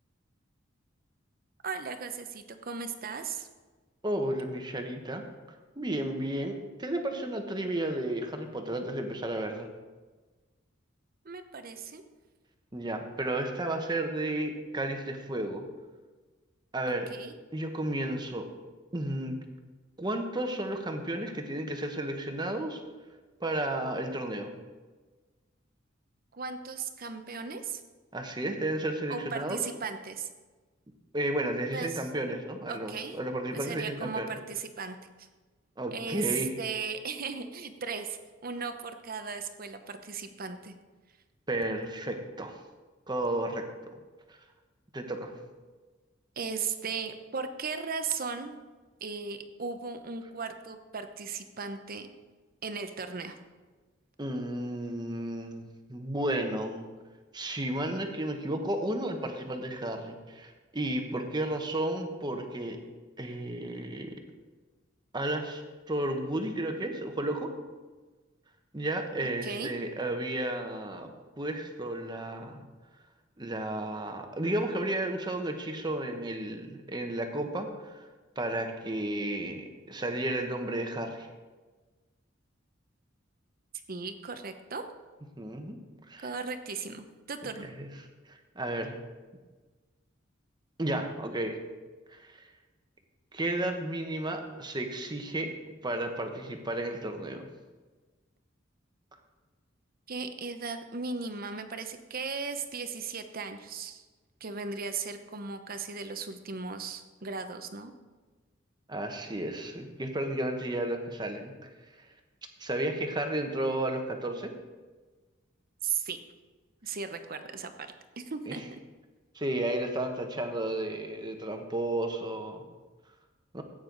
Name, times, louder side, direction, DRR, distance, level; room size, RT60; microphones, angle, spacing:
voice 1, 1.6-3.5 11.2-12.0 16.8-17.4 26.3-27.8 29.1-30.3 31.7-32.1 32.7-33.2 33.5-35.3 35.9-40.7 46.4-48.5 49.0-52.1 52.6-53.4 69.4-69.8 83.9-84.9 86.2-87.7 100.1-104.0 104.4-107.9 115.8-116.2 116.8-118.8, right 5 dB, 50° right, 8 dB, 0.9 m, -37 dB
voice 2, 4.0-5.2 5.8-9.7 12.7-15.6 16.7-17.1 17.5-18.5 18.9-19.4 20.0-22.8 23.4-24.5 28.1-29.6 31.1-34.4 35.8-36.5 41.5-42.5 43.1-43.6 44.9-45.3 54.2-56.8 57.3-62.8 63.2-64.1 65.1-67.5 68.7-71.1 71.4-72.6 73.4-78.0 78.4-81.3 85.4-85.8 86.1-86.3 87.6-87.9 88.3-88.9 90.8-91.6 92.1-92.4 93.3-95.5 95.8-97.5 108.9-111.5 112.6-114.5 118.5-118.6 119.3-122.6 123.5-123.6, right 1 dB, 20° right, 4 dB, 1.2 m, -33 dB
14.5 x 9.0 x 4.0 m, 1.3 s
head